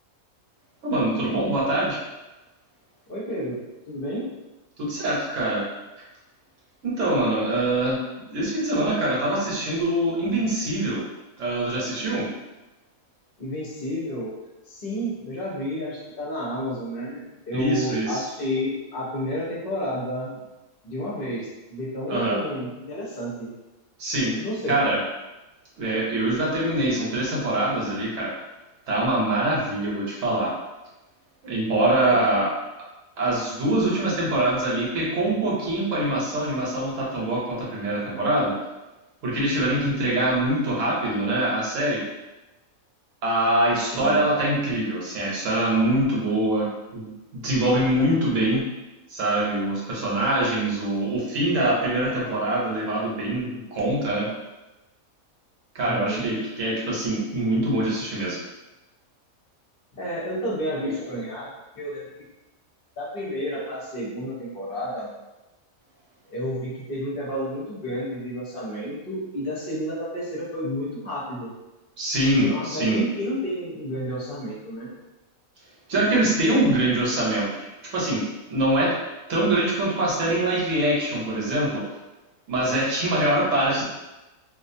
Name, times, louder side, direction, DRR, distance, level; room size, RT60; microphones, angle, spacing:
voice 1, 0.8-2.0 4.8-5.6 6.8-8.0 8.3-11.0 11.4-12.3 17.5-18.2 22.1-22.4 24.0-24.4 24.7-25.0 25.8-28.3 28.9-30.5 31.4-32.5 33.2-38.5 39.2-42.0 43.2-48.6 49.1-54.3 55.7-58.4 72.0-73.0 75.9-78.2 78.5-79.0 79.3-81.8 82.5-83.8, right 1 dB, 65° right, -4 dB, 1.1 m, -24 dB
voice 2, 3.1-3.6 3.9-4.3 13.4-14.3 14.7-20.4 20.8-23.5 24.3-24.7 32.1-32.3 43.9-44.3 55.8-56.3 60.0-61.5 61.7-62.1 63.0-65.1 66.3-71.5 72.4-74.9, equal, 50° left, -6 dB, 0.8 m, -31 dB
2.4 x 2.4 x 2.6 m, 1.1 s
omnidirectional pair, 1.5 m